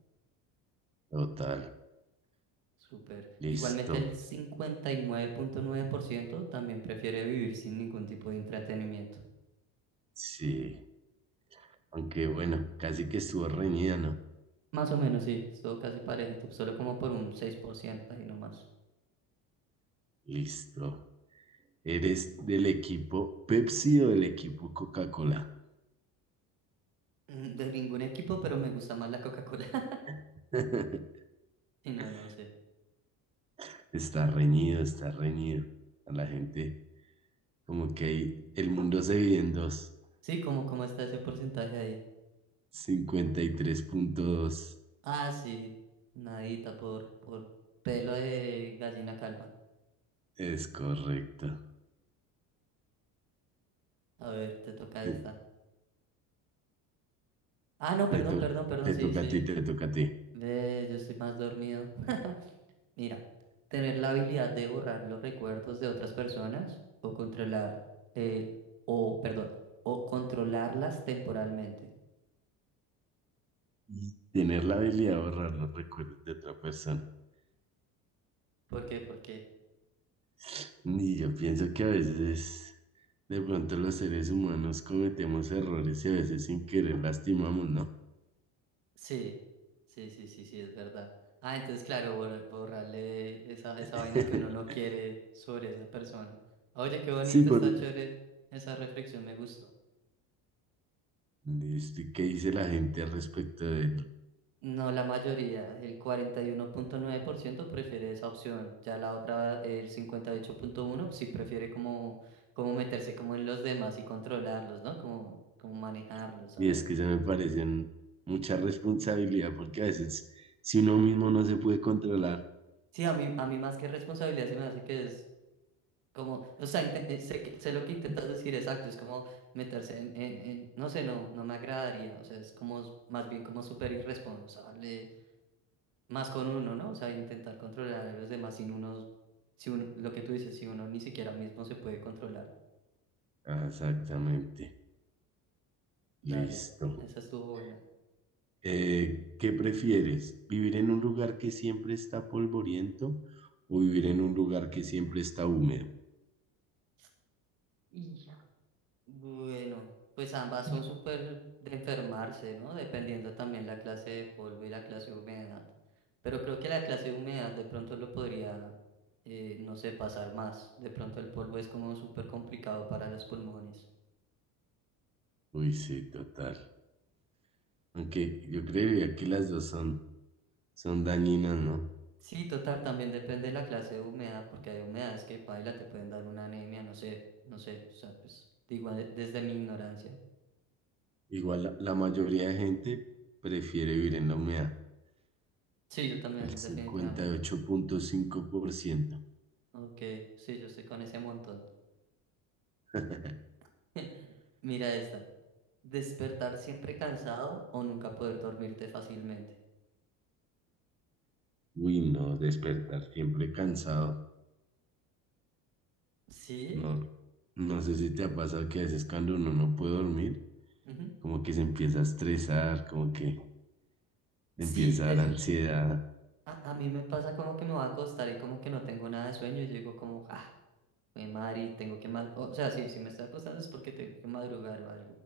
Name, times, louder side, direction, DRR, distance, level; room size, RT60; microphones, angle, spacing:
voice 1, 1.1-1.7 3.4-4.1 10.2-10.8 11.5-11.7 11.9-14.2 20.3-21.1 21.8-25.5 30.1-30.2 30.5-31.1 32.0-32.2 33.6-35.7 36.1-36.8 37.7-39.9 42.7-44.7 50.4-51.7 55.0-55.3 58.1-58.5 58.9-60.2 73.9-77.1 80.4-82.7 83.3-87.9 93.8-94.8 97.3-97.8 101.5-104.1 116.6-117.9 118.3-122.4 128.1-128.2 143.5-144.7 146.2-147.0 148.6-155.9 160.7-160.9 175.5-176.6 177.9-180.0 180.8-181.9 191.3-193.0 193.4-194.7 196.6-199.2 202.9-203.4 211.8-214.3 216.7-217.1 217.6-220.4 221.2-223.4 224.6-226.1, right 3 dB, 15° right, 11 dB, 0.7 m, -31 dB
voice 2, 2.9-9.2 14.7-18.6 27.3-30.0 31.8-32.5 40.2-42.0 45.0-45.7 46.1-47.5 47.8-49.5 54.2-55.3 57.8-59.4 60.3-62.5 63.0-63.2 63.7-66.8 67.0-67.7 68.1-68.4 68.9-69.5 69.8-71.9 78.7-79.4 89.0-89.3 90.0-91.1 91.4-96.4 96.7-98.1 98.5-99.7 104.6-116.8 122.9-125.2 126.1-135.1 136.1-139.0 139.6-142.4 146.2-146.6 147.0-147.8 157.0-157.1 157.9-158.4 159.1-159.9 160.2-165.6 166.2-168.7 169.3-173.8 182.2-187.2 187.5-188.4 188.7-190.2 195.9-197.3 199.7-201.6 203.9-204.3 204.6-205.2 205.8-209.4 216.3-216.9 220.8-221.1 224.6-225.2 226.5-230.5 231.2-235.1, right 6 dB, 85° right, 3 dB, 2.5 m, -37 dB
9.8 x 7.0 x 8.4 m, 0.99 s
supercardioid pair, 105°, 41 cm